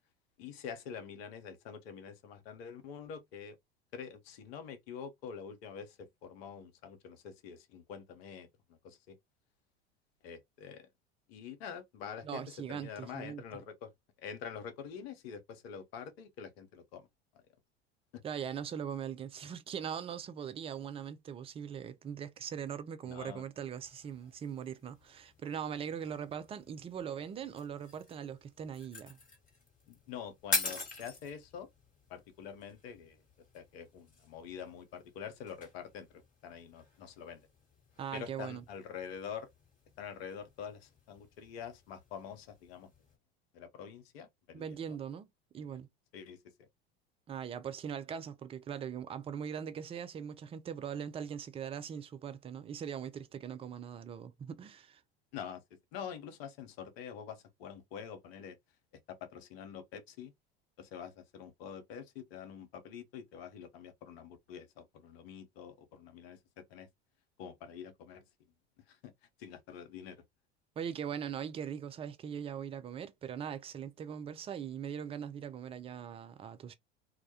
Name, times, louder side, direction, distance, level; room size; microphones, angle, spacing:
voice 1, 0.4-3.6 3.9-8.5 8.8-9.2 10.2-10.9 11.3-13.9 14.2-17.1 17.3-17.4 23.0-23.4 29.9-31.7 32.1-33.2 33.5-37.5 38.1-39.5 40.0-42.9 43.5-45.0 45.6-45.8 46.1-46.7 55.3-55.6 55.9-58.6 59.1-60.3 60.8-66.9 67.4-68.2 68.9-69.1 69.4-70.2, left 7 dB, 70° left, 0.7 m, -46 dB
voice 2, 12.2-13.4 18.2-29.2 38.0-38.6 44.5-45.3 45.5-45.9 47.3-55.0 70.8-76.7, right 8 dB, 20° right, 0.3 m, -41 dB
sound 1, 23.7-43.2, left 3 dB, 25° left, 1.1 m, -45 dB
2.2 x 2.1 x 2.7 m
hypercardioid pair, 80°, 32 cm